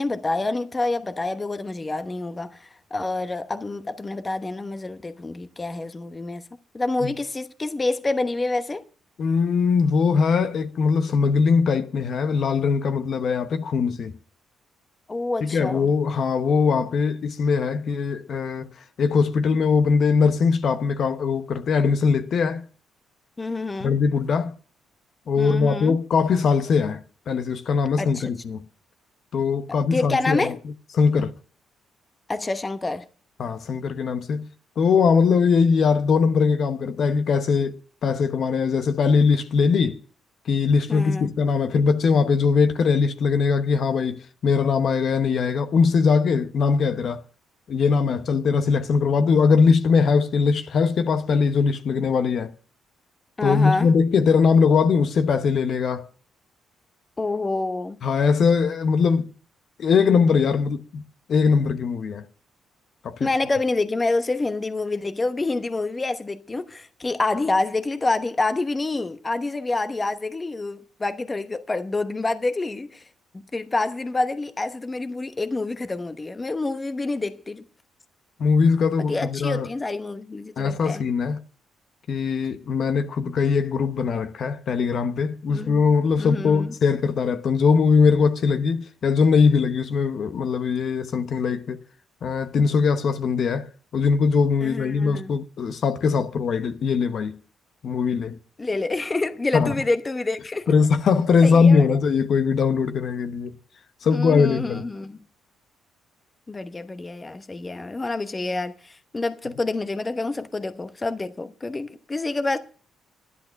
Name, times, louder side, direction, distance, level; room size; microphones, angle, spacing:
voice 1, 0.0-6.4 6.7-8.8 15.1-15.9 23.4-23.9 25.4-26.0 28.0-28.3 29.9-30.5 32.3-33.1 40.9-41.3 53.4-53.9 57.2-58.0 63.2-73.0 73.5-77.6 79.1-81.0 85.5-85.9 86.2-86.7 94.6-95.3 98.6-100.7 101.4-102.0 104.1-105.2 106.5-112.6, left 2 dB, 25° left, 1.0 m, -27 dB
voice 2, 9.2-14.1 15.4-22.6 23.8-24.5 25.3-28.6 29.3-30.5 30.9-31.3 33.4-34.5 34.8-40.0 40.5-47.2 47.7-52.5 53.4-56.1 58.0-59.3 59.8-61.0 61.3-62.2 63.0-63.3 78.4-79.7 80.6-81.4 82.1-91.8 92.2-93.7 93.9-97.4 97.8-98.4 99.5-99.7 100.7-103.6 104.0-104.8, left 5 dB, 60° left, 1.0 m, -21 dB
11.0 x 10.5 x 6.4 m
cardioid pair, 90°, 0 cm